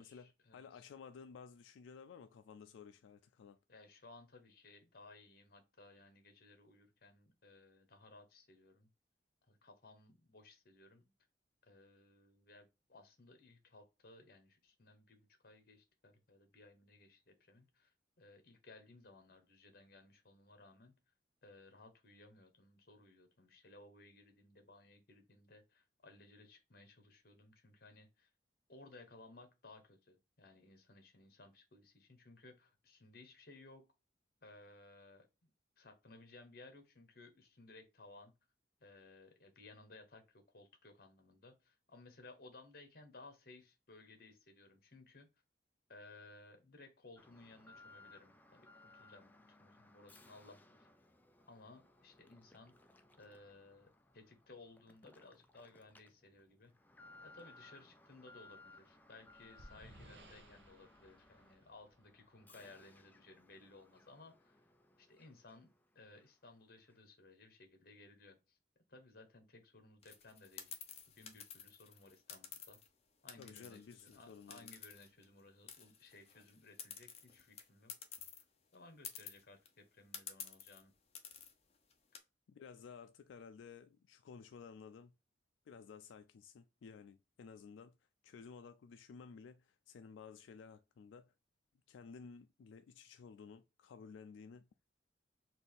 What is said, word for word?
Mesela hala Evet. aşamadığın bazı düşünceler var mı kafanda soru işareti kalan? Yani şu an tabii ki daha iyiyim. Hatta yani geceleri uyurken e, daha rahat hissediyorum. Hani kafam boş hissediyorum. E, Ve aslında ilk hafta yani üstünden bir buçuk ay geçti galiba ya da bir ay mı ne geçti depremin. E, ilk geldiğim zamanlar Düzce'den gelmiş olmama rağmen e, rahat uyuyamıyordum. Zor uyuyordum. İşte lavaboya girdiğimde, banyoya girdiğimde alelacele çıkmaya çalışıyordum. Çünkü hani orada yakalanmak daha kötü. Yani insan için, insan psikolojisi için. Çünkü üstünde hiçbir şey yok. Ee, Saklanabileceğin bir yer yok. Çünkü üstün direkt tavan. Ee, Ya bir yanında yatak yok, koltuk yok anlamında. Ama mesela odamdayken daha safe bölgede hissediyorum. Çünkü ee, direkt koltuğumun yanına çömebilirim. Tabii kurtulacağım, kurtulmayacağım. Orasını Allah bilir. Ama işte insan ee, tetikte olduğunda birazcık daha güvende hissediyor gibi. Ya tabii dışarı çıktığında da olabilir. Belki sahil kenarındayken de olabilir. Yani altındaki kum kayarlarına da düşerim belli olmaz ama işte insan e, İstanbul'da yaşadığı sürece bir şekilde geriliyor. Ya tabii zaten tek sorunumuz deprem de değil. Bin bir türlü sorun var İstanbul'da. Tabii Hangi birine canım bir çözüm, sürü ha- sorun var. hangi birine çözüm uğra- şey çözüm üretilecek hiç fikrim yok. Zaman gösterecek artık depremin ne zaman olacağını. Biraz daha artık herhalde şu konuşmadan anladım. Biraz daha sakinsin. Yani en azından çözüm odaklı düşünmen bile senin bazı şeyler hakkında kendinle iç içe olduğunu, kabullendiğini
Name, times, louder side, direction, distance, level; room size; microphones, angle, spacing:
voice 1, 0.0-0.8 3.7-8.9 9.5-11.0 11.6-20.9 21.4-28.3 28.7-33.8 34.4-35.5 35.8-38.3 38.8-45.3 45.9-50.9 51.5-52.8 53.2-56.7 57.2-64.6 65.0-68.6 68.9-70.7 71.1-72.8 73.2-77.9 78.7-80.9, left 2 dB, 55° left, 1.1 m, -60 dB
voice 2, 0.5-3.6 73.4-74.8 82.5-85.1 85.7-87.9 88.2-91.3 91.9-94.7, left 5 dB, 90° left, 0.3 m, -54 dB
Alarm, 47.2-65.8 66.2-66.3 66.9-67.0, left 2 dB, 10° left, 0.3 m, -63 dB
sound 1, 58.8-62.4, right 1 dB, 70° right, 0.7 m, -60 dB
sound 2, 70.0-72.9 73.3-75.4 75.7-78.4 78.7-78.8 79.0-79.7 80.1-80.8 81.1-81.5 81.9-82.2, left 7 dB, 35° left, 0.7 m, -51 dB
4.2 x 2.5 x 3.4 m
head